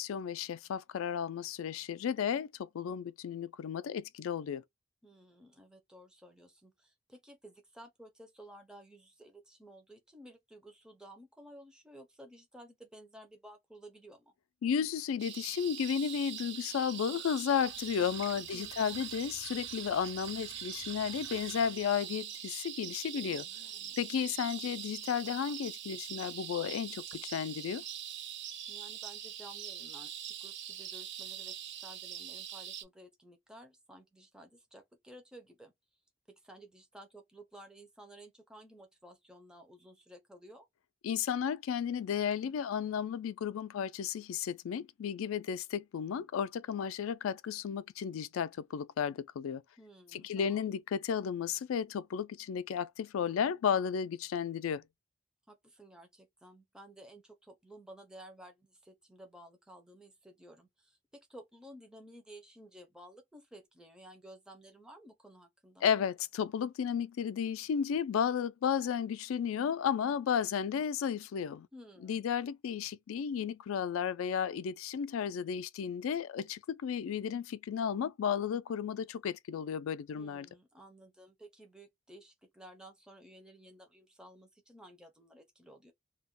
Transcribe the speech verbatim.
ve şeffaf karar alma süreçleri de topluluğun bütünlüğünü korumada etkili oluyor. Hımm, evet, doğru söylüyorsun. Peki fiziksel protestolarda yüz yüze iletişim olduğu için birlik duygusu daha mı kolay oluşuyor yoksa dijitalde de benzer bir bağ kurulabiliyor mu? Yüz yüze iletişim güveni ve duygusal bağı hızla artırıyor ama Hı hı. dijitalde de sürekli ve anlamlı etkileşimlerle benzer bir aidiyet hissi gelişebiliyor. Yani. Peki sence dijitalde hangi etkileşimler bu bağı en çok güçlendiriyor? Yani bence canlı yayınlar, küçük grup video görüşmeleri ve kişisel deneyimlerin paylaşıldığı etkinlikler sanki dijitalde sıcaklık yaratıyor gibi. Peki sence dijital topluluklarda insanlar en çok hangi motivasyonla uzun süre kalıyor? İnsanlar kendini değerli ve anlamlı bir grubun parçası hissetmek, bilgi ve destek bulmak, ortak amaçlara katkı sunmak için dijital topluluklarda kalıyor. Hımm, Fikirlerinin tamam. dikkate alınması ve topluluk içindeki aktif roller bağlılığı güçlendiriyor. Haklısın gerçekten. Ben de en çok topluluğun bana değer verdiğini hissettiğimde bağlı kaldığımı hissediyorum. Peki topluluğun dinamiği değişince bağlılık nasıl etkileniyor? Yani gözlemlerin var mı bu konu hakkında? Evet, topluluk dinamikleri değişince bağlılık bazen güçleniyor ama bazen de zayıflıyor. Hımm. Liderlik değişikliği, yeni kurallar veya iletişim tarzı değiştiğinde açıklık ve üyelerin fikrini almak bağlılığı korumada çok etkili oluyor böyle durumlarda. Hımm, anladım. Peki büyük değişikliklerden sonra üyelerin yeniden uyum sağlaması için hangi adımlar etkili oluyor?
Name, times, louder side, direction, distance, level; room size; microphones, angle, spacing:
voice 1, 0.0-4.6 14.6-23.5 24.0-27.8 41.0-49.6 50.1-54.8 65.8-71.7 72.0-80.5, left 7 dB, 85° left, 0.3 m, -33 dB
voice 2, 5.0-14.3 18.5-19.0 23.1-24.1 24.4-24.5 28.7-35.7 36.3-40.7 49.8-50.7 55.5-65.9 71.7-72.2 80.1-85.9, right 1 dB, 5° right, 0.5 m, -54 dB
sound 1, 15.2-32.8, right 10 dB, 60° right, 0.5 m, -43 dB
sound 2, 17.4-22.1, right 4 dB, 85° right, 1.2 m, -53 dB
2.3 x 2.1 x 3.6 m
head